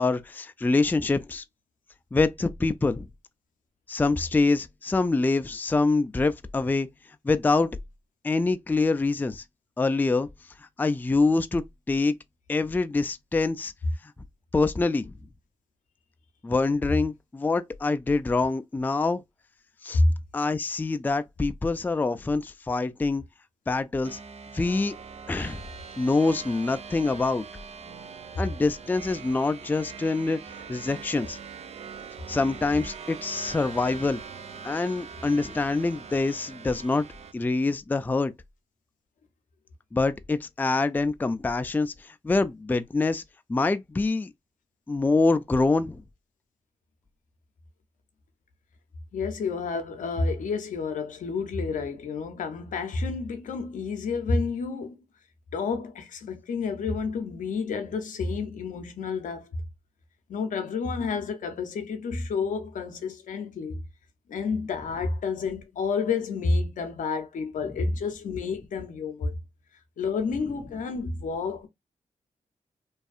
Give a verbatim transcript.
our relationships with people. Some stays, some live, some drift away without any clear reasons. Earlier, I used to take every distance personally, wondering what I did wrong. Now I see that peoples are often fighting battles we knows nothing about. And distance is not just in rejections. Sometimes it's survival. And understanding this does not erase the hurt, but it's add and compassions where bitterness might be more grown. Yes, you have. Uh, yes, you are absolutely right. You know, compassion become easier when you stop expecting everyone to meet at the same emotional depth. Not everyone has the capacity to show up consistently, and that doesn't always make them bad people. It just make them human. Learning who can walk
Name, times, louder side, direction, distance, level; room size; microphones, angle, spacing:
voice 1, 0.0-1.4 2.1-3.1 3.9-6.9 7.2-7.8 8.2-9.4 9.8-10.3 10.6-12.1 12.5-13.7 14.0-14.1 14.5-15.1 16.4-19.2 19.8-20.0 20.3-23.2 23.7-24.2 24.5-24.9 25.3-25.6 26.0-27.4 28.4-30.4 30.7-31.4 32.3-34.2 34.6-37.1 37.3-38.3 39.9-43.2 43.5-44.3 44.9-46.0, left 3 dB, 15° left, 0.3 m, -25 dB
sound 1, 24.1-37.3, right 5 dB, 55° right, 0.5 m, -42 dB
voice 2, 49.1-55.0 55.5-59.6 60.3-63.8 64.3-69.4 70.0-71.7, left 4 dB, 75° left, 0.6 m, -29 dB
2.6 x 2.3 x 2.3 m
supercardioid pair, 45°, 14 cm